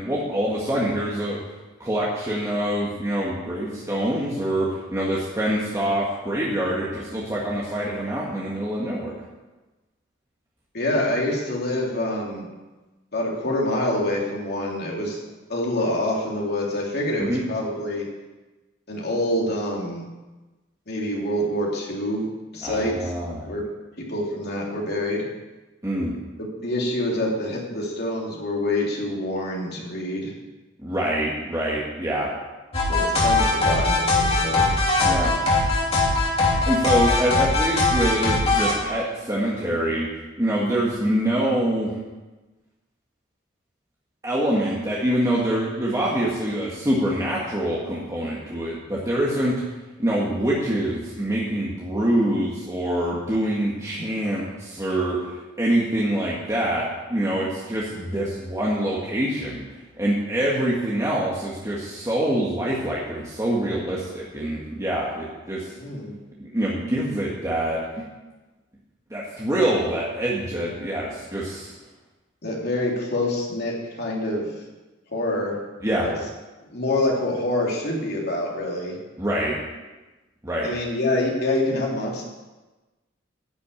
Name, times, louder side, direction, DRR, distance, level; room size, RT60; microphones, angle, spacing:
voice 1, 0.0-1.4 1.8-9.2 17.2-17.4 22.6-23.5 25.8-26.1 30.8-32.3 35.0-35.3 36.7-40.1 40.4-42.0 44.2-49.6 50.0-59.6 60.0-65.7 66.4-68.0 69.1-71.7 75.8-76.1 79.2-79.6 80.4-80.7, right 1 dB, 15° right, -5 dB, 1.8 m, -25 dB
voice 2, 10.7-12.5 13.1-15.2 15.5-18.1 18.9-20.1 20.9-22.3 22.5-23.1 23.4-23.6 24.1-25.2 26.6-30.3 32.9-34.7 53.8-54.1 65.7-66.1 72.4-74.5 75.1-75.6 76.0-76.1 76.7-78.9 80.6-82.2, left 1 dB, 60° left, -2 dB, 3.0 m, -26 dB
sound 1, 32.7-38.7, left 3 dB, 35° left, 3.1 m, -20 dB
11.0 x 6.4 x 8.4 m, 1.1 s
head